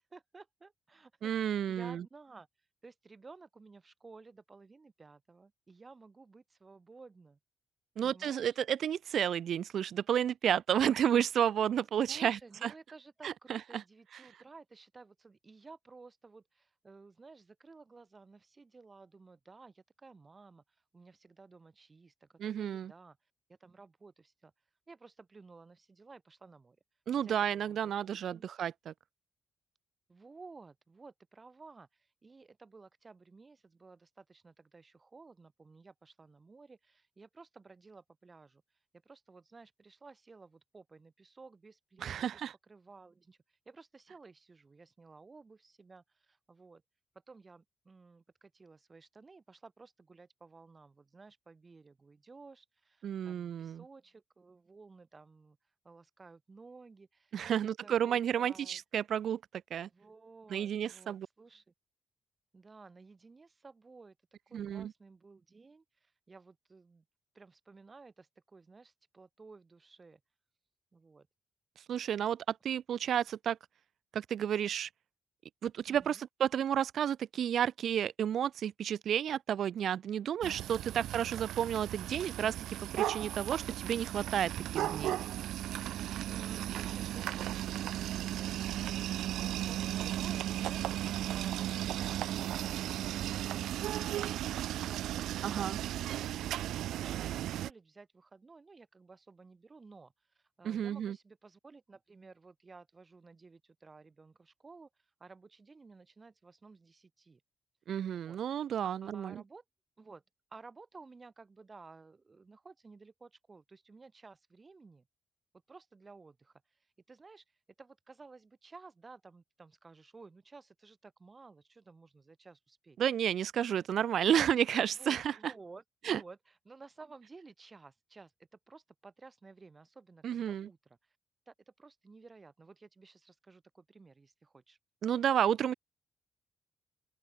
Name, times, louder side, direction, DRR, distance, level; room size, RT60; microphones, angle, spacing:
voice 1, 0.0-2.5 2.8-7.4 8.0-8.6 12.1-20.6 20.9-23.2 23.6-24.5 24.9-26.8 27.2-28.5 30.1-38.6 39.1-46.8 47.3-55.6 55.8-58.8 59.8-61.7 62.5-64.2 64.5-67.0 67.3-70.2 70.9-71.3 75.9-76.2 80.8-81.0 86.3-94.6 94.8-96.6 96.9-107.4 108.1-108.4 109.0-109.6 110.0-110.2 110.5-115.1 115.7-116.8 117.1-117.4 117.8-123.0 124.9-131.1 131.5-134.8, right 4 dB, 30° right, 4.0 m, -55 dB
voice 2, 1.2-2.0 8.0-12.7 13.2-13.8 22.4-22.9 27.1-28.9 42.0-42.5 53.0-53.8 57.3-59.4 59.7-59.9 60.5-61.3 64.5-64.9 71.9-73.6 74.1-74.9 75.6-85.2 95.4-95.8 100.6-101.2 107.9-109.3 123.0-125.5 126.1-126.2 130.2-130.7 135.0-135.7, right 9 dB, 70° right, 0.5 m, -31 dB
sound 1, 80.4-97.7, right 13 dB, 90° right, 1.0 m, -36 dB
open air
cardioid pair, 90°, 0 cm